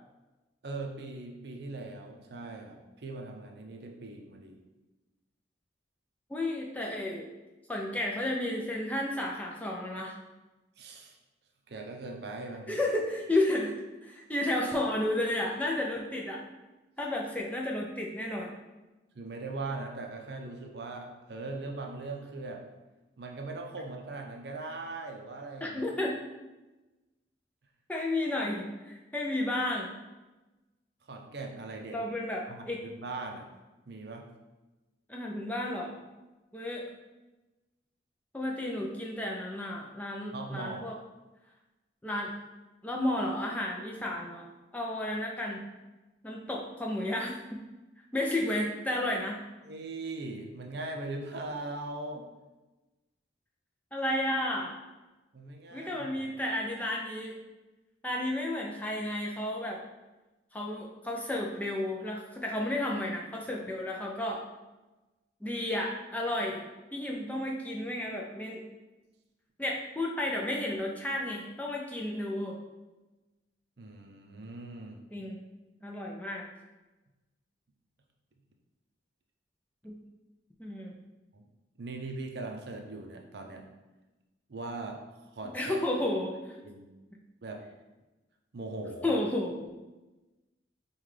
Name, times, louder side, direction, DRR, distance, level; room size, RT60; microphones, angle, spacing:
voice 1, 0.6-4.6 10.8-11.1 11.7-12.9 19.1-22.6 23.2-25.9 31.1-32.0 32.5-33.5 33.9-34.3 40.3-40.9 49.6-52.3 55.3-56.1 73.8-75.0 81.3-81.4 81.8-83.6 84.5-85.0 85.3-85.7 86.6-86.9 87.4-87.6 88.5-89.2, right 2 dB, 60° right, 2 dB, 0.5 m, -40 dB
voice 2, 6.3-7.3 7.7-10.1 12.7-13.7 14.0-16.4 17.0-18.5 25.6-26.1 27.9-30.0 31.9-32.8 35.1-36.0 36.5-36.9 38.3-41.0 42.0-42.4 42.8-44.5 44.7-45.6 46.2-47.6 48.1-49.4 53.9-54.8 55.7-57.4 58.0-59.8 60.5-64.4 65.4-66.6 66.9-68.6 69.6-72.6 75.1-75.4 75.8-76.4 79.8-80.0 80.6-80.9 85.5-86.6 89.0-89.7, left 1 dB, 10° left, -1 dB, 0.4 m, -32 dB
5.4 x 2.3 x 3.2 m, 1.1 s
head